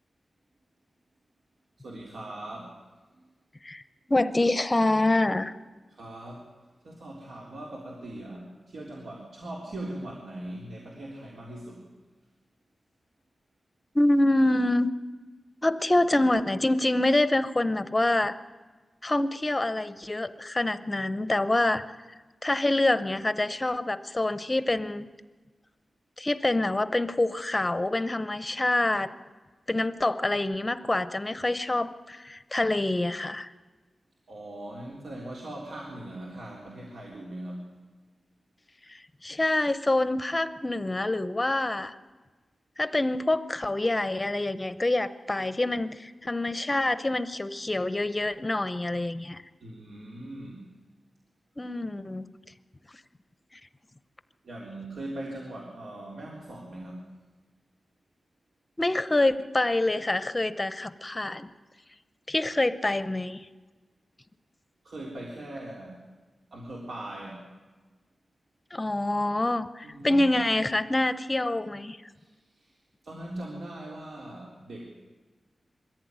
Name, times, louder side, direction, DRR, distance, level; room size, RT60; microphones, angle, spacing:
voice 1, 1.8-2.8 3.1-3.3 5.9-6.5 6.8-11.9 34.3-37.7 49.6-50.7 54.4-57.1 64.8-66.1 66.5-67.5 69.8-70.2 72.1-74.9, right 1 dB, 80° right, -2 dB, 3.6 m, -40 dB
voice 2, 4.1-5.5 13.9-14.9 15.6-18.4 19.0-21.8 22.4-25.1 26.2-29.1 29.7-33.5 38.9-42.0 42.8-49.4 51.6-52.3 58.8-61.5 62.3-63.5 68.7-72.0, left 2 dB, 20° left, 13 dB, 0.7 m, -26 dB
22.5 x 15.5 x 9.5 m, 1.3 s
wide cardioid pair, 165°, 0 cm